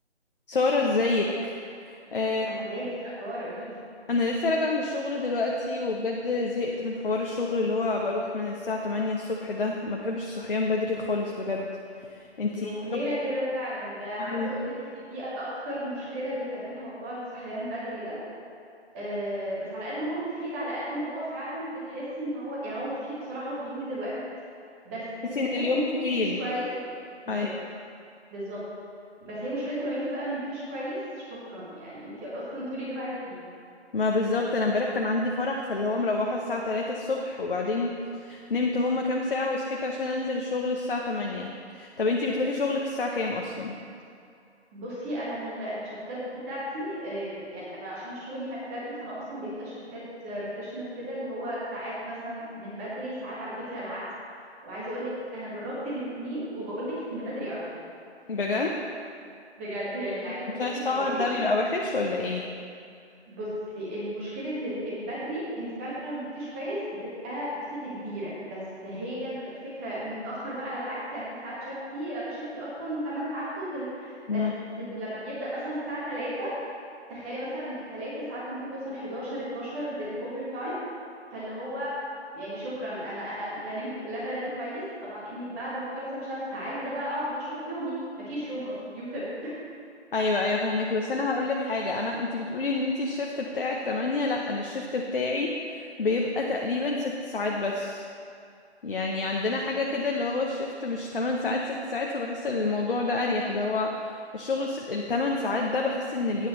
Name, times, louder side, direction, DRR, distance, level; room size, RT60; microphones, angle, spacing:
voice 1, 0.5-1.5 1.8-2.5 4.1-11.7 12.0-13.0 14.3-14.5 25.3-26.4 27.3-27.5 33.9-37.9 38.2-43.8 58.3-58.7 60.6-62.4 74.3-74.5 90.1-98.0 98.8-103.9 104.3-106.5, left 3 dB, 50° left, 0 dB, 0.8 m, -28 dB
voice 2, 2.4-3.8 12.5-18.2 18.9-24.1 24.8-25.8 26.2-26.7 27.2-27.5 28.3-28.6 29.3-33.4 44.7-54.0 54.4-57.7 59.6-61.4 63.3-63.5 63.7-74.4 74.8-76.5 77.1-80.7 81.3-81.9 82.3-89.5, equal, 10° right, -8 dB, 1.6 m, -34 dB
12.0 x 9.2 x 3.1 m, 2.4 s
figure-of-eight pair, 155°, 34 cm